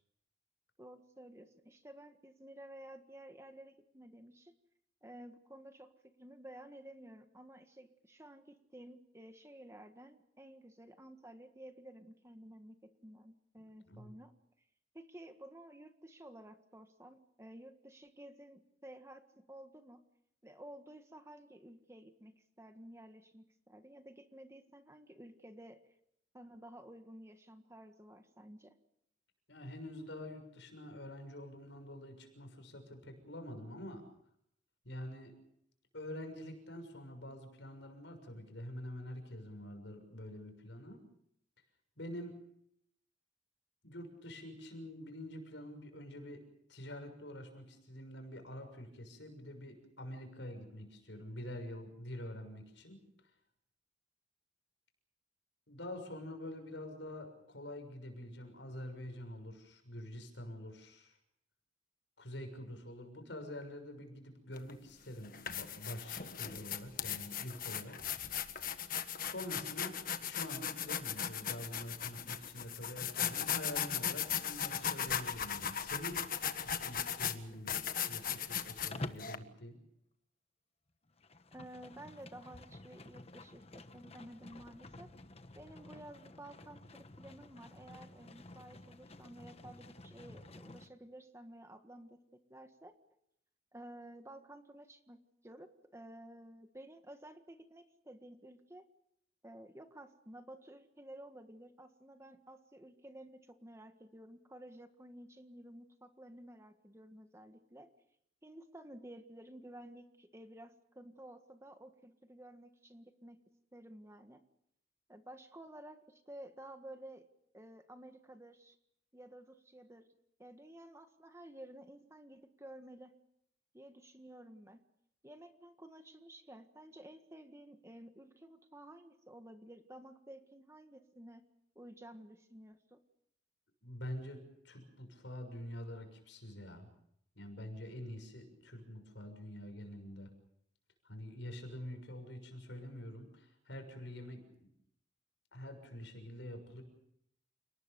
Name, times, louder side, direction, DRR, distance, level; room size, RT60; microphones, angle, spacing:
voice 1, 0.8-4.5 5.0-5.9 6.2-14.3 14.9-20.0 20.4-22.3 22.6-25.9 26.3-28.8 81.5-85.1 85.5-92.9 93.7-95.2 95.4-98.9 99.4-107.9 108.4-113.4 113.7-114.4 115.1-117.2 117.5-118.8 119.1-120.1 120.4-123.2 123.7-124.8 125.2-131.4 131.7-133.0, right 1 dB, 15° right, 7 dB, 1.6 m, -53 dB
voice 2, 29.5-34.0 34.8-35.3 35.9-41.0 42.0-42.4 43.8-46.4 46.7-53.0 55.7-61.2 62.2-68.0 69.2-76.2 76.6-79.8 133.8-136.9 137.4-140.3 141.0-144.7 145.5-146.8, left 1 dB, 75° left, 6 dB, 6.5 m, -46 dB
sound 1, 64.6-64.7 65.2-79.4, left 8 dB, 50° left, 1.5 m, -38 dB
Livestock farm animals working animals, 78.9-79.4 81.1-90.9, left 2 dB, 35° left, 1.1 m, -50 dB
30.0 x 19.0 x 6.9 m, 0.74 s
head